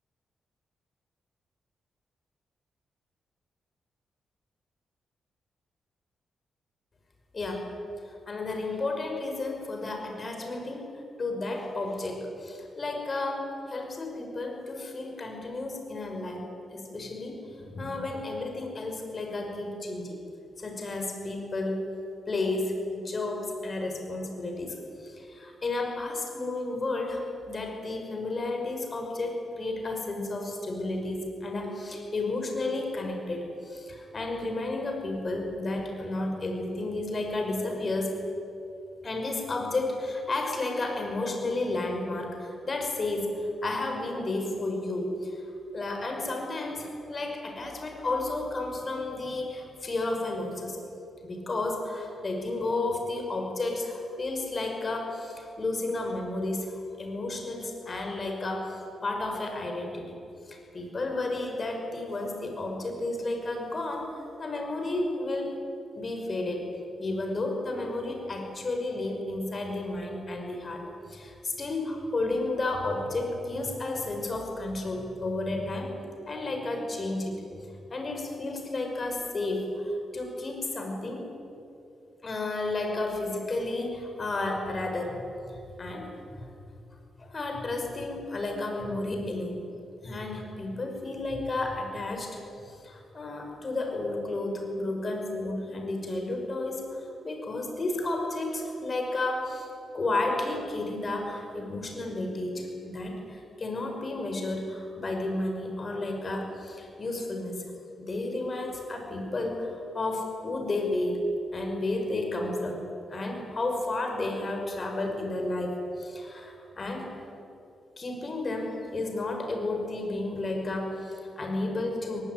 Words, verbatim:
Yeah, another important reason for the attachment to that object, like um, helps the people to feel continuous in a life, especially uh, when everything else like a keep changing, such as people, place, jobs, and responsibilities. In a fast-moving world, that the familiarities object create a sense of stability and are emotionally connected, and reminding the people that not everything is like a disappears, and this object acts like an emotionally landmark that says I have been there for you. La- and sometimes like attachment also comes from the fear of a losses, because letting go of the objects feels like a losing our memories, emotions, and like a part of our identity. People worry that the once the object is like a gone, the memory will be faded, even though the memory actually live inside the mind and the heart. Still, holding the object gives a sense of control over a time and like a change it, and it feels like a safe to keep something uh, like a physically uh, rather, and uh, trusting uh, like a memory alone. And people feel like uh, attached uh, to the old cloth, broken phone, and the childhood toys, because these objects like uh, quietly carry the emotional weightage that cannot be measured by the money or like a usefulness. They reminds a people of who they were and where they come from and how far they have traveled in their life. And keeping them is not about the being like a unable to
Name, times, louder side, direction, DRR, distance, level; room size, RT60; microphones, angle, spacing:
voice 1, 7.3-7.6 8.0-10.8 11.2-16.4 16.7-20.2 20.6-21.8 22.3-38.1 39.0-43.3 43.6-45.4 45.7-50.8 51.2-60.2 60.4-65.5 66.0-66.7 67.0-75.9 76.3-77.4 77.9-81.2 82.2-85.2 85.5-86.4 87.2-89.6 90.0-92.4 92.6-99.7 99.9-107.6 108.0-111.1 111.5-112.8 113.1-117.1 118.0-122.2, left 2 dB, 35° left, 3 dB, 5.8 m, -32 dB
24.0 x 19.0 x 9.5 m, 2.7 s
cardioid pair, 105°, 0 cm